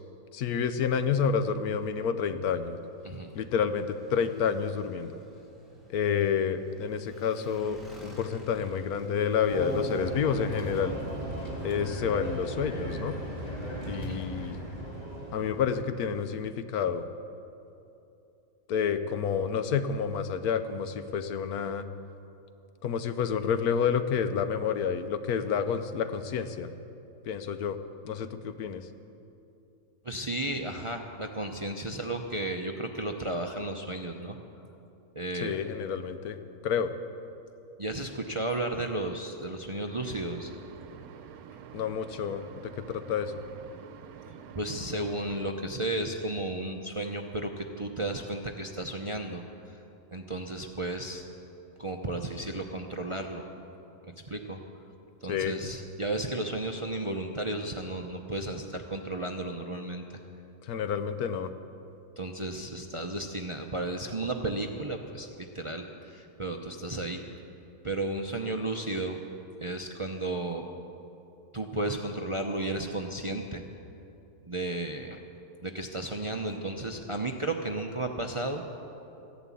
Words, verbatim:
Si vives cien años, habrás dormido mínimo treinta años. Uh-huh. Literalmente treinta años durmiendo. Eh, en ese caso, un porcentaje muy grande de la vida de los seres vivos en general eh, se va en los sueños, ¿no? Y a mí me parece que tienen un significado de como, no sé, como más allá, como si fuese una, como si fuese un reflejo de lo que es la memoria y lo que es la, la conciencia, pienso yo. No sé tú qué opines. Pues sí, ajá, la conciencia es algo que yo creo que lo trabajan los sueños, ¿no? Eh, sí, generalmente, creo. ¿Ya has escuchado hablar de los, de los sueños lúcidos? No mucho. ¿De qué trata eso? Pues según lo que sé es como un sueño pero que tú te das cuenta que estás soñando. Entonces pues, como por así decirlo, controlarlo. ¿Me explico? Entonces, sí. Ya ves que los sueños son involuntarios, o sea, no, no puedes estar controlándolo normalmente. Generalmente no. Entonces estás destinado, es como una película, pues literal, pero tú estás ahí. Pero un sueño lúcido es cuando tú puedes controlarlo y eres consciente de, de que estás soñando. Entonces, a mí creo que nunca me ha pasado,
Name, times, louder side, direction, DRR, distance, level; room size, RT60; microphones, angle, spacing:
voice 1, 0.3-2.8 3.3-5.2 5.9-11.0 11.6-13.1 13.8-14.6 15.3-17.1 18.7-21.8 22.8-26.7 27.3-27.8 28.0-28.8 35.4-36.4 36.6-36.9 41.7-43.3 55.3-55.5 60.6-61.5, left 7 dB, 85° left, 10 dB, 1.3 m, -29 dB
Motorcycle, 1.8-11.9, equal, ahead, 3.1 m, -53 dB
sound 1, 9.5-16.1, right 1 dB, 25° left, 2.5 m, -36 dB
voice 2, 30.0-34.4 35.2-35.6 37.8-40.5 44.5-49.8 50.1-51.3 51.8-53.5 54.3-54.6 55.2-60.0 62.2-67.2 67.8-69.2 69.6-70.7 71.5-73.6 74.5-75.2 75.6-78.6, right 2 dB, 30° right, 4 dB, 0.6 m, -33 dB
sound 2, 39.9-45.5, right 7 dB, 75° right, 1.2 m, -47 dB
14.5 x 11.5 x 8.4 m, 2.8 s
omnidirectional pair, 1.5 m